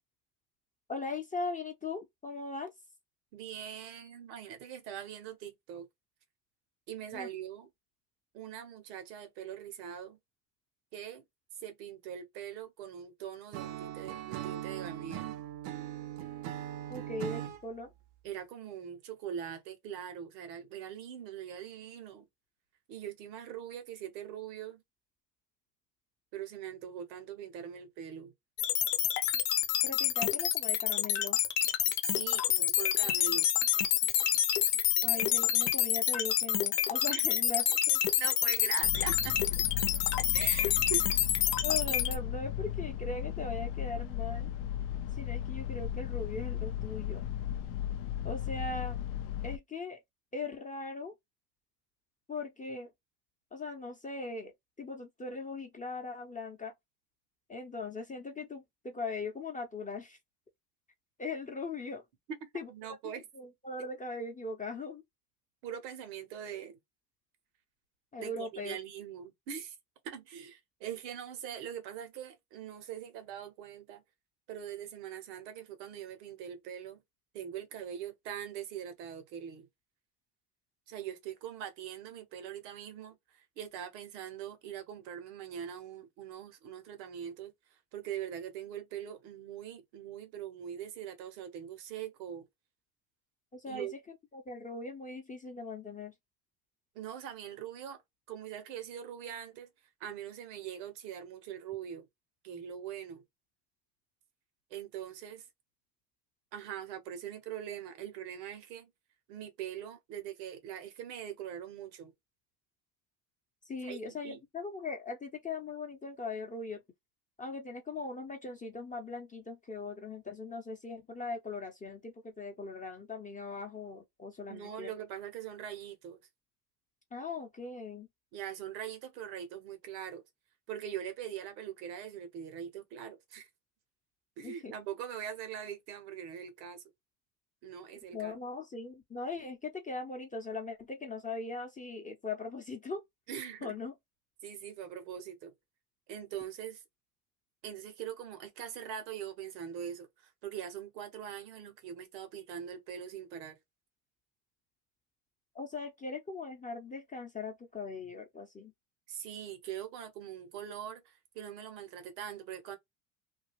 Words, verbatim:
Hola Isa, bien, ¿y tú? ¿Cómo vas? Bien, imagínate que estaba viendo TikTok y me Mm. salió una muchacha de pelo rizado que se pintó el pelo con un tono de un tinte de, un tinte de Garnier. Ok, ¿de qué color? Era como un chocolate claro, o sea, era, era lindo, se veía divino. Y yo estoy más rubia que siete rubios, pero se me antojó tanto pintarme el pelo. Para pintártelo como de caramelo. Sí, como un color caramelo. Ay, si yo como tu amiga te digo que no. O sea, no es porque... No, pues gracias. No, no, no, no es porque crea que te vaya a quedar mal, sino es que yo creo que el rubio es lo tuyo. O sea, es que es raro porque, o sea, no sé, tipo tú, tú eres clara, blanca, entonces siento que tu, tu cabello como natural el rubio. Tipo, No, pues, un color de cabello equivocado. puro pensamiento de, de Europeo. colonialismo. Es que no sé, lo que pasa es que no sé si te has dado cuenta, pero desde Semana Santa, que fue cuando yo me pinté el pelo, tengo el cabello tan deshidratado, Kelly. O sea, yo estoy combatiendo mi pelo ahorita mismo y estaba pensando ir a comprarme mañana un- unos, unos tratamientos, porque de verdad que tengo el pelo muy, muy, pero muy deshidratado, o sea, lo tengo seco. O Y sea, yo, dices que como que el rubio es muy difícil de mantener. no, o sea, a mí el rubio, como sabes que yo he sido rubia antes, a mí no se me llega a oxidar mucho el rubio, que es lo bueno. Entonces, ajá, o sea, por eso no hay problema. El problema es que mi pelo, desde que, la, es que me decoloraron mucho. O sea, Sí, o y, sea, yo y- creo como que a ti te queda muy bonito el cabello rubio, aunque tienes como unos mechoncitos más blanquitos que otros, entonces no sé si es por la decoloración, tipo que te decoloraron también abajo o no, solamente... lo que pasa es que son rayitos. Ah, ok. Ya, son rayitos, pero rayitos muy claros. Porque yo le pedí a la peluquera eso, le pedí rayitos claros. Tampoco me voy a hacer la víctima porque no es el caso. No es el No, caso. no, sí. No, y es que te queda bonito, solamente que no sabía si fue a propósito o no. Sí, sí, fue a propósito. Entonces, entonces quiero como, es que hace rato llevo pensando eso, porque ya son cuatro años en los que yo me he estado pintando el pelo sin parar. O sea, quieres como dejar descansar a tu cabello, algo así. Sí, quiero con como un color que no me lo maltrate tanto, porque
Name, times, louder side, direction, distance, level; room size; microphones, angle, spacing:
voice 1, 0.9-2.7 7.1-7.3 16.9-17.9 29.8-31.4 35.0-38.0 41.6-44.5 45.2-47.2 48.2-49.0 49.4-50.0 50.3-51.1 52.3-52.9 53.5-54.5 54.8-56.7 57.5-60.2 61.2-62.0 62.5-62.7 63.3-65.0 68.1-68.8 93.5-93.9 94.3-96.1 113.7-116.8 117.4-124.9 127.1-128.1 134.4-134.7 138.1-143.0 143.6-143.9 155.5-158.7, left 3 dB, 15° left, 0.7 m, -40 dB
voice 2, 3.3-5.9 6.9-7.7 8.3-10.2 10.9-11.2 11.6-15.3 18.2-22.3 22.9-24.8 26.3-28.3 32.0-33.5 38.2-39.4 40.3-41.2 62.4-63.2 65.6-66.8 68.2-69.8 70.0-74.0 74.5-77.0 77.3-79.7 80.9-87.5 87.9-92.5 93.7-93.9 96.9-98.0 98.3-99.7 100.0-102.1 102.4-103.2 104.7-105.4 106.5-108.9 109.3-112.1 113.8-114.4 124.5-126.2 128.3-130.2 130.7-133.5 134.4-136.8 137.6-138.3 143.3-143.8 144.4-145.5 146.1-146.8 147.6-150.1 150.4-153.6 159.1-162.8, right 9 dB, 80° right, 1.2 m, -42 dB
Acoustic guitar / Strum, 13.5-17.6, right 12 dB, 60° right, 0.7 m, -39 dB
sound 1, 28.6-42.2, left 12 dB, 75° left, 0.8 m, -28 dB
sound 2, 38.8-49.6, left 11 dB, 50° left, 0.5 m, -36 dB
2.7 x 2.4 x 3.0 m
hypercardioid pair, 90°, 49 cm